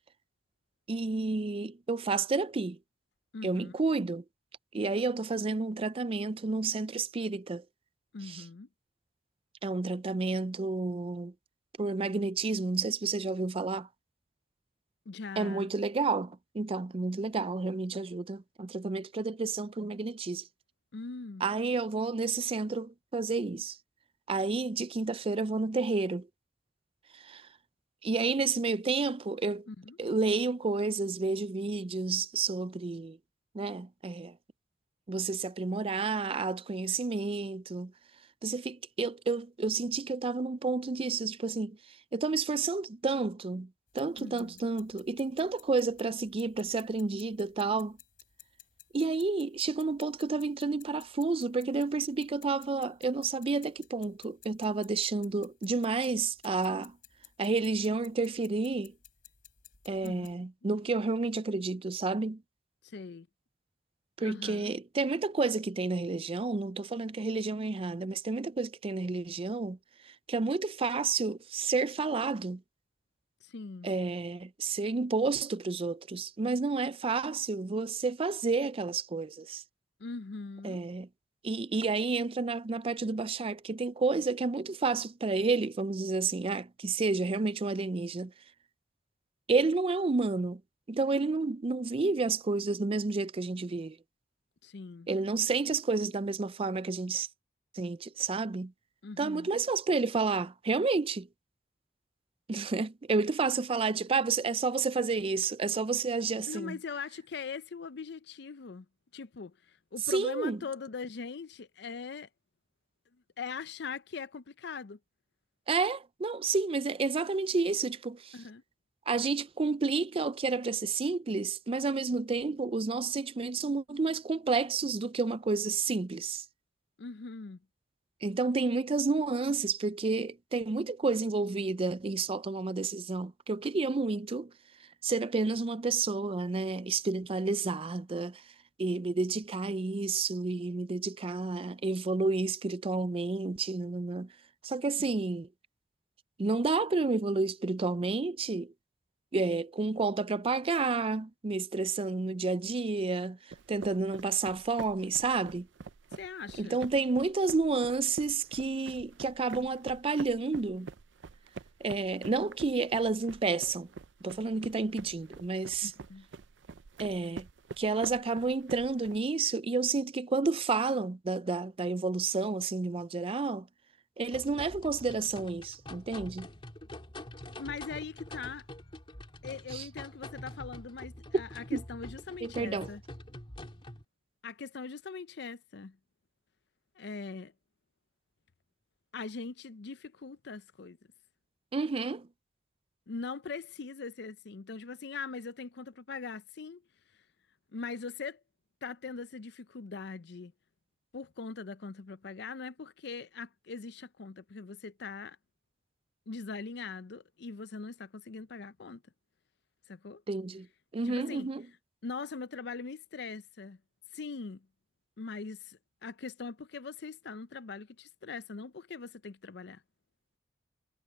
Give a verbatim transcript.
E eu faço terapia, eu me Uhum. cuido. E aí eu tô fazendo um tratamento num centro espírita. Uhum. É um tratamento por magnetismo, não sei se você já ouviu falar. É Já. muito legal. Então, é muito legal, realmente ajuda. É um tratamento para depressão por magnetismo. Hum. Aí eu vou nesse centro fazer isso. Aí de quinta-feira eu vou no terreiro. E aí nesse meio tempo eu Uhum. leio coisas, vejo vídeos sobre, né, é, você se aprimorar, autoconhecimento. Você fica, eu, eu, eu senti que eu tava num ponto disso, tipo assim, eu tô me esforçando tanto, tanto, tanto, Uhum. tanto, e tem tanta coisa pra seguir, pra ser aprendida, tal. E aí chegou num ponto que eu tava entrando em parafuso, porque daí eu percebi que eu tava, eu não sabia até que ponto eu tava deixando demais a, a religião interferir, Uhum. é, no que eu realmente acredito, sabe? Sei. Aham. Porque tem muita coisa que tem na religião, não tô falando que a religião é errada, mas tem muita coisa que tem na religião que é muito fácil ser falado, Sim. é, ser imposto para os outros, mas não é fácil você fazer aquelas coisas. Uhum. E, e aí entra na, na parte do Bashar, porque tem coisa que é muito fácil para ele, vamos dizer assim, ah, que seja realmente um alienígena. Ele não é humano, então ele não, não vive as coisas do mesmo jeito que a gente vive. Sim. Ele não sente as coisas da mesma forma que a gente sente, sabe? Então é muito Uhum. mais fácil pra ele falar, realmente. É muito fácil falar, tipo, ah, você, é só você fazer isso, é só você agir Não, assim. mas eu acho que é esse o objetivo. Tipo, o problema Sim, todo da gente é, é achar que é complicado. é, não, sim, mas é exatamente isso. Tipo, Aham. a gente complica o que era pra ser simples, mas ao mesmo tempo os nossos sentimentos são muito mais complexos do que uma coisa simples. Uhum. Então tem muitas nuances, porque tem muita coisa envolvida em só tomar uma decisão. Porque eu queria muito ser apenas uma pessoa, né, espiritualizada e me dedicar a isso e me dedicar a evoluir espiritualmente, nananã. Só que assim, não dá para eu evoluir espiritualmente é, com conta para pagar, me estressando no dia a dia, tentando não passar fome, sabe? Você acha? Então, tem muitas nuances que, que acabam atrapalhando. É, não que elas impeçam, não tô falando que está impedindo, mas é, que elas acabam entrando nisso. E eu sinto que quando falam da, da, da evolução, assim, de modo geral, eles não levam em consideração isso, entende? Mas é aí que tá. E- Eu entendo o que você tá falando, mas a, a questão é E justamente perdão. essa. A questão é justamente essa. É, a gente dificulta as coisas. Uhum, Não precisa ser assim. Então, tipo assim, ah, mas eu tenho conta pra pagar. Sim, mas você tá tendo essa dificuldade por conta da conta pra pagar, não é porque a- existe a conta, é porque você tá desalinhado e você não está conseguindo pagar a conta. Sacou? entendi. Tipo Uhum, assim, uhum, nossa, meu trabalho me estressa. Sim, mas a questão é porque você está num trabalho que te estressa, não porque você tem que trabalhar.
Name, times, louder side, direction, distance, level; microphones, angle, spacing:
voice 1, 0.9-2.8 3.4-4.2 4.7-7.6 8.3-8.4 9.6-11.3 11.8-13.9 15.4-20.5 21.4-23.8 24.3-26.3 27.1-27.5 28.0-29.7 30.0-33.2 33.5-34.4 35.1-37.9 38.4-43.7 43.9-48.0 48.9-57.0 57.4-58.9 59.9-62.4 64.2-69.8 70.0-72.6 73.8-79.6 80.6-81.1 81.4-88.3 89.5-90.6 90.9-94.0 95.1-97.3 97.7-98.7 99.2-101.3 102.5-106.8 110.1-110.6 115.7-118.4 119.1-126.4 128.2-134.5 135.0-138.4 138.8-144.3 144.6-145.5 146.4-148.7 149.3-155.7 156.6-160.9 161.8-163.9 164.2-165.9 167.0-167.5 167.8-173.7 174.2-176.5 179.7-179.9 181.7-181.8 182.4-182.9 191.7-192.3 210.3-210.7 210.9-211.6, right 4 dB, 30° right, 0.4 m, -30 dB
voice 2, 3.3-3.7 8.1-8.7 15.1-15.7 20.9-21.5 29.7-30.0 44.2-44.7 60.0-60.3 62.8-63.3 64.2-64.7 73.4-73.9 80.0-80.8 94.6-95.1 99.0-99.5 106.5-108.9 109.1-112.3 113.4-115.0 118.3-118.6 127.0-127.6 156.1-156.8 165.8-166.3 177.6-178.7 179.4-183.0 184.4-186.0 187.0-187.5 189.1-191.0 193.1-196.8 197.7-198.4 198.8-200.5 201.1-205.4 206.3-209.0 209.9-210.2 211.0-211.5 212.0-213.8 214.1-214.7 215.2-219.8, left 4 dB, 65° left, 0.6 m, -41 dB
sound 1, 43.9-60.3, left 11 dB, 50° left, 4.9 m, -57 dB
sound 2, 153.5-169.2, right 5 dB, 85° right, 0.5 m, -46 dB
sound 3, 174.3-184.0, left 1 dB, 30° left, 3.1 m, -46 dB
head